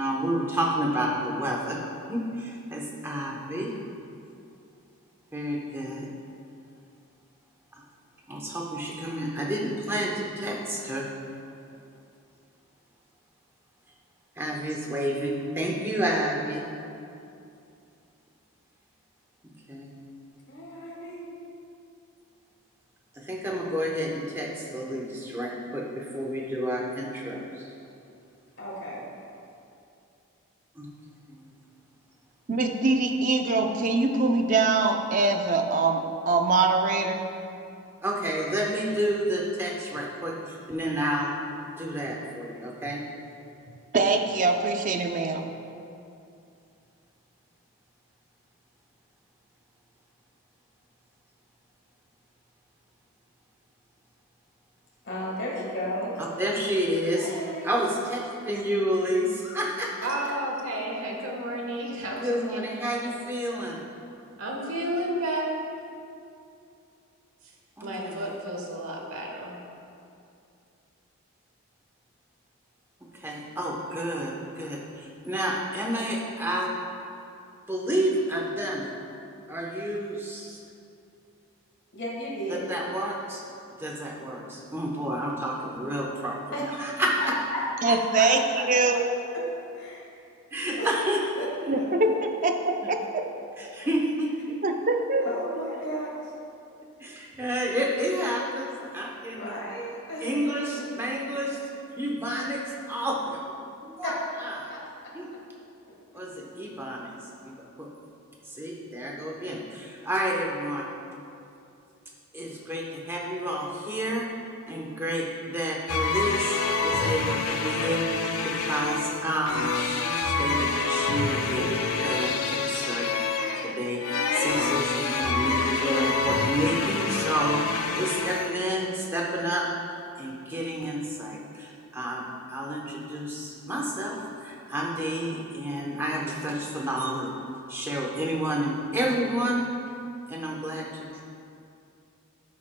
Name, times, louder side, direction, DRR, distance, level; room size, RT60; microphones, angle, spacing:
voice 1, 0.0-1.8 2.1-3.7 5.3-6.1 8.3-11.1 14.4-16.6 19.7-19.9 23.1-27.7 30.7-30.9 31.3-31.5 38.0-41.3 41.8-43.0 56.4-57.3 57.6-58.2 58.4-60.1 62.2-63.8 67.8-68.3 73.1-76.7 77.7-78.9 79.5-80.6 82.5-83.4 83.8-86.4 86.8-87.1 90.5-91.7 93.6-94.6 97.0-99.6 100.2-101.6 102.0-104.1 104.4-104.7 105.1-105.3 106.1-107.1 107.4-107.9 108.4-110.9 112.3-114.3 114.7-123.1 123.6-129.7 130.2-137.3 137.7-139.6 140.3-141.2, equal, 10° right, -2 dB, 0.8 m, -30 dB
voice 2, 20.5-21.3 28.6-29.0 55.0-56.2 57.1-57.7 81.9-82.7 86.5-86.6 87.5-88.3 89.7-90.1 90.7-91.5 91.7-91.8 95.2-96.3 99.2-101.3 104.0-104.1 104.7-105.1, equal, 50° left, -5 dB, 1.6 m, -35 dB
voice 3, 32.5-37.2 43.9-45.5 87.8-89.1 91.7-93.2 94.6-95.3, right 3 dB, 35° right, 5 dB, 0.5 m, -23 dB
voice 4, 60.0-62.8 64.4-65.4 67.8-69.5, right 1 dB, 75° right, -1 dB, 1.2 m, -32 dB
sound 1, 115.9-128.5, left 4 dB, 80° left, 0.6 m, -27 dB
10.5 x 7.4 x 2.2 m, 2.6 s
head